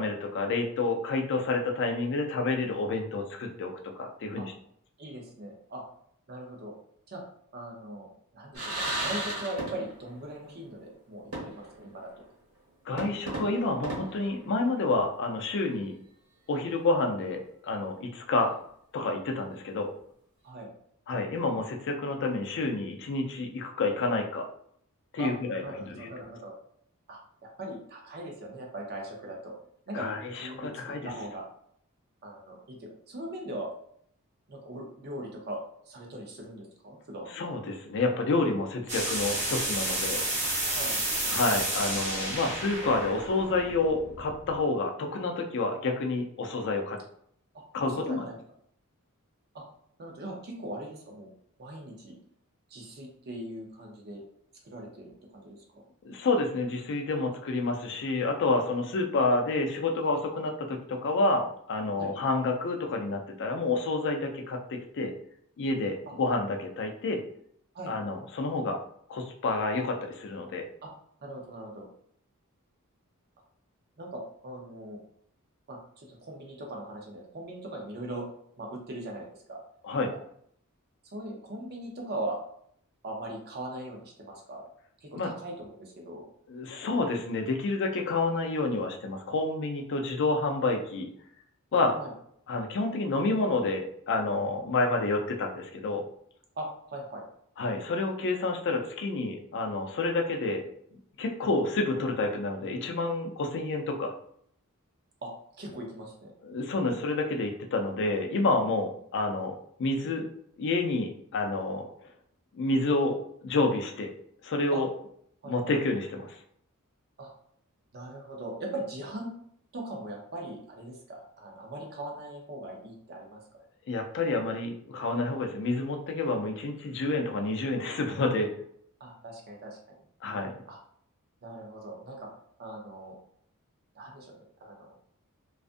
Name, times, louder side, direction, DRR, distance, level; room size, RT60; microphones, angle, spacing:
voice 1, 0.0-4.5 12.9-16.0 16.5-18.5 18.9-19.9 21.1-24.5 25.1-26.1 29.9-31.1 37.3-40.2 41.3-47.0 47.7-48.2 56.0-65.1 65.6-67.2 67.9-68.8 69.1-70.7 79.8-80.1 85.1-85.3 86.5-91.1 91.7-92.0 92.5-96.0 97.6-100.6 101.2-104.1 106.4-110.2 110.6-111.9 112.5-114.1 114.4-114.9 115.4-116.4 123.9-128.5 130.2-130.5, left 3 dB, 55° left, 3 dB, 0.4 m, -29 dB
voice 2, 5.0-5.8 6.3-6.7 7.1-7.2 7.5-8.1 8.3-12.1 20.4-20.7 25.2-25.3 25.6-26.6 27.1-27.2 27.6-29.6 29.9-30.1 30.3-31.4 32.2-33.7 34.5-35.6 35.9-37.3 40.6-41.0 47.8-48.3 49.5-49.6 50.0-51.3 51.6-52.2 52.7-54.2 54.6-55.8 62.0-62.1 66.1-66.2 67.7-68.0 70.8-70.9 71.2-71.9 74.0-75.0 75.7-78.3 78.6-79.6 80.1-80.2 81.1-82.4 83.0-84.7 85.0-86.3 92.0-92.1 96.6-97.2 105.2-105.3 105.6-106.3 114.7-114.8 115.4-115.8 117.2-117.3 117.9-119.3 119.7-123.6 129.0-130.0 130.7-130.8 131.4-132.3 132.6-133.2 133.9-135.0, right 1 dB, 45° right, 0 dB, 0.6 m, -40 dB
sound 1, 8.5-10.1 10.4-10.5 11.3-11.8 12.2-12.3 13.0-15.0, right 1 dB, 75° right, 1.3 m, -35 dB
sound 2, 38.9-44.6, right 1 dB, 30° right, 1.0 m, -31 dB
2.4 x 2.3 x 2.5 m, 0.66 s
head